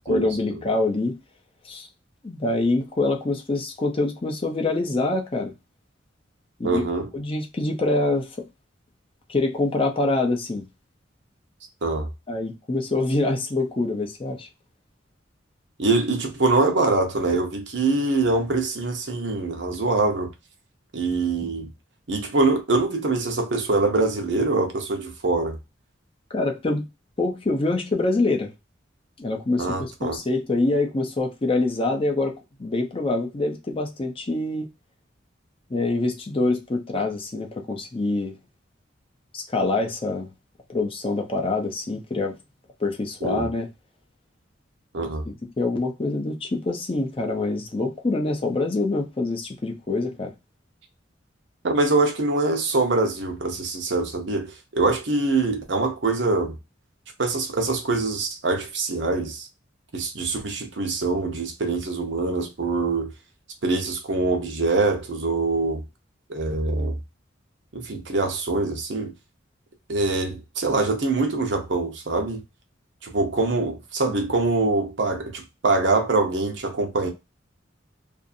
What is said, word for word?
cordão umbilical ali. Daí, quando ela começou a fazer esses conteúdos, começou a viralizar, cara. E Aham. um gente pedir pra ela fa- querer comprar a parada, assim. Tá. Aí começou a virar essa loucura, vai, você acha? E, e, tipo, não é barato, né? Eu vi que é um precinho, assim, razoável. E, e tipo, eu não, eu não vi também se essa pessoa ela é brasileira ou é uma pessoa de fora. Cara, pelo pouco que eu vi, eu acho que é brasileira. Ela começou com Ah, esse tá. conceito aí, aí começou a viralizar, e agora bem provável que deve ter bastante é, investidores por trás, assim, né, para conseguir escalar essa produção da parada, assim, criar, aperfeiçoar, Sim. né? Aham. Acredito que é alguma coisa do tipo assim, cara, mas loucura, né? Só o Brasil mesmo pra fazer esse tipo de coisa, cara. É, mas eu acho que não é só Brasil, para ser sincero, sabia? Eu acho que é uma coisa, tipo, essas, essas coisas artificiais que s- de substituição de experiências humanas por experiências com objetos ou, enfim, criações assim, é, sei lá, já tem muito no Japão, sabe? Tipo, como, sabe, como paga, tipo, pagar para alguém te acompanhar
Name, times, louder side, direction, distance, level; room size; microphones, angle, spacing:
voice 1, 0.1-1.1 1.6-1.9 2.2-5.5 6.6-6.8 7.1-8.4 9.3-10.7 12.3-14.5 21.4-21.5 26.3-26.9 27.2-28.5 29.2-34.7 35.7-38.4 39.3-40.3 40.7-42.4 42.8-43.7 45.3-50.3, left 2 dB, 30° left, 0.5 m, -25 dB
voice 2, 6.6-7.1 11.8-12.1 15.8-20.3 20.9-21.7 22.1-25.6 29.6-30.2 43.2-43.5 44.9-45.2 51.6-56.6 57.2-59.5 59.9-63.1 63.6-65.8 66.3-67.0 67.7-69.1 69.9-72.4 73.0-77.1, right 3 dB, 65° right, 0.7 m, -24 dB
2.6 x 2.4 x 2.5 m
head